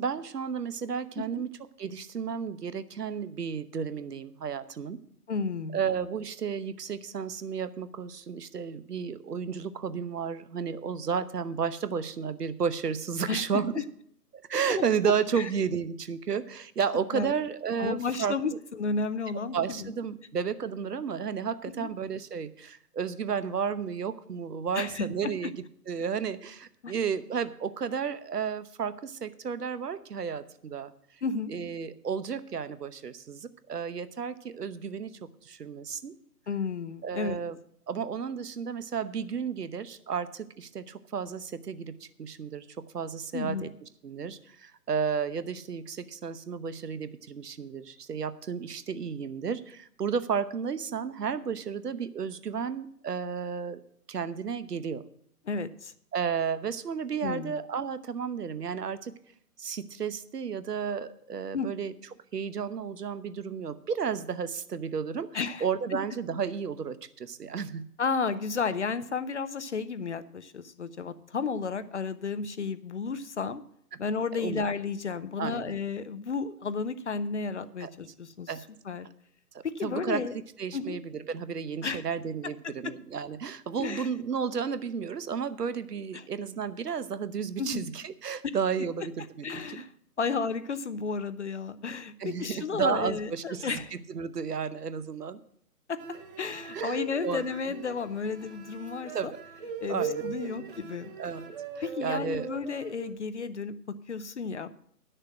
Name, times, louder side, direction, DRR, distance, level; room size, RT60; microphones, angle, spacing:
voice 1, 0.0-1.5 1.8-5.0 5.7-13.8 14.5-18.3 19.3-25.5 25.9-30.9 31.5-36.1 37.0-37.6 37.9-43.7 44.0-53.8 54.1-55.0 56.1-59.1 59.6-61.9 62.3-65.3 65.6-67.8 74.4-74.6 75.4-75.8 77.8-77.9 78.5-78.6 79.8-80.2 80.6-89.8 92.2-93.7 94.1-95.4 96.7-97.4 99.1-99.4 99.9-100.7 101.2-102.5, right 6 dB, 70° right, 13 dB, 1.0 m, -32 dB
voice 2, 5.3-5.8 13.3-13.8 14.7-14.8 15.4-15.5 17.1-17.3 17.8-19.9 21.8-21.9 24.7-25.5 26.8-26.9 31.2-31.5 36.5-37.4 43.3-43.7 55.5-55.9 57.2-57.6 61.5-61.7 65.3-65.7 65.9-66.0 68.0-73.6 74.0-78.5 78.8-79.1 79.6-80.3 80.7-81.0 81.8-82.0 82.6-82.9 83.8-84.1 86.1-86.2 87.6-87.9 89.4-89.9 90.2-93.9 95.9-96.0 96.4-99.3 99.8-101.1 101.8-103.7 104.1-104.7, left 5 dB, 45° left, 14 dB, 0.6 m, -32 dB
sound 1, 96.0-103.1, right 5 dB, 35° right, 1.1 m, -39 dB
10.0 x 6.6 x 7.4 m, 0.67 s
figure-of-eight pair, 150°, 48 cm